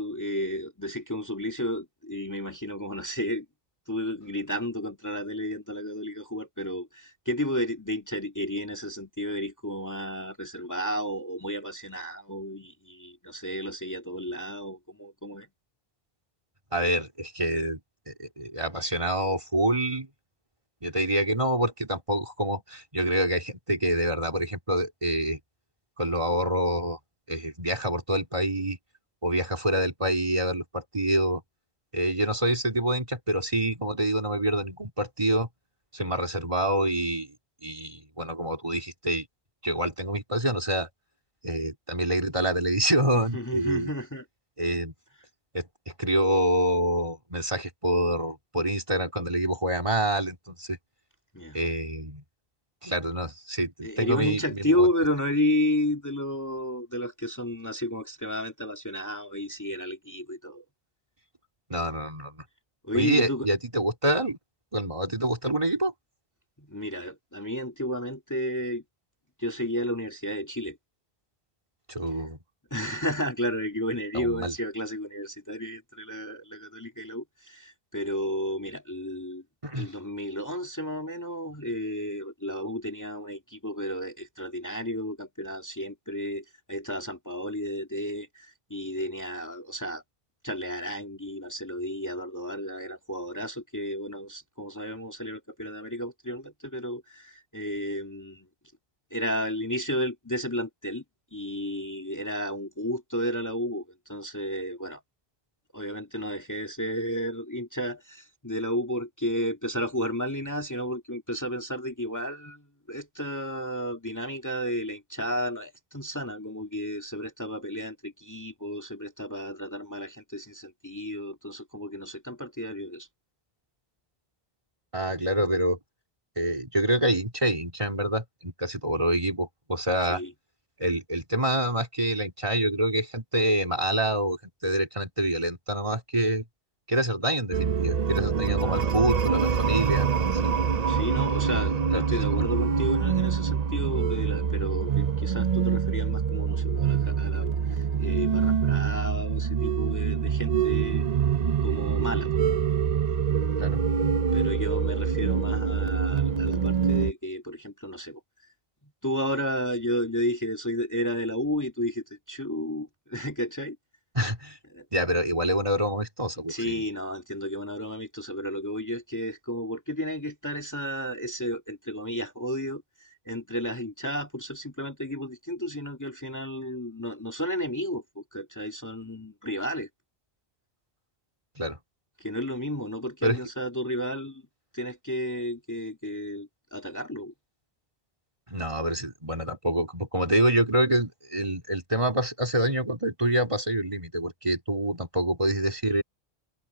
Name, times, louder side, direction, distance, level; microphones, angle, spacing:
voice 1, 0.0-3.5 3.9-15.5 43.1-44.2 51.3-51.6 53.8-60.6 62.8-63.5 66.6-68.8 69.4-70.8 72.7-79.4 79.8-90.0 90.4-98.5 99.1-101.0 101.3-105.0 105.7-123.1 130.0-130.3 138.6-138.9 140.9-151.0 151.6-152.4 154.3-158.2 158.8-163.8 164.7-164.9 166.5-179.9 182.2-184.4 184.7-187.3, equal, 15° left, 2.1 m, -32 dB
voice 2, 16.7-17.8 18.1-20.1 20.8-25.4 26.0-27.0 27.3-28.8 29.2-31.4 31.9-35.5 35.9-37.3 37.6-39.3 39.6-40.9 41.4-43.9 44.6-44.9 45.5-45.6 46.0-50.8 51.5-52.2 52.8-54.9 61.7-62.4 62.9-64.4 64.7-65.9 71.9-72.4 74.1-74.5 79.6-79.9 124.9-125.8 126.4-130.2 130.8-136.4 136.9-140.5 141.5-142.5 153.6-153.8 164.1-164.6 164.9-166.8 181.6-181.8 183.2-183.4 188.5-196.0, right 1 dB, 30° right, 3.1 m, -26 dB
sound 1, 137.5-157.1, right 7 dB, 45° right, 0.6 m, -25 dB
omnidirectional pair, 1.1 m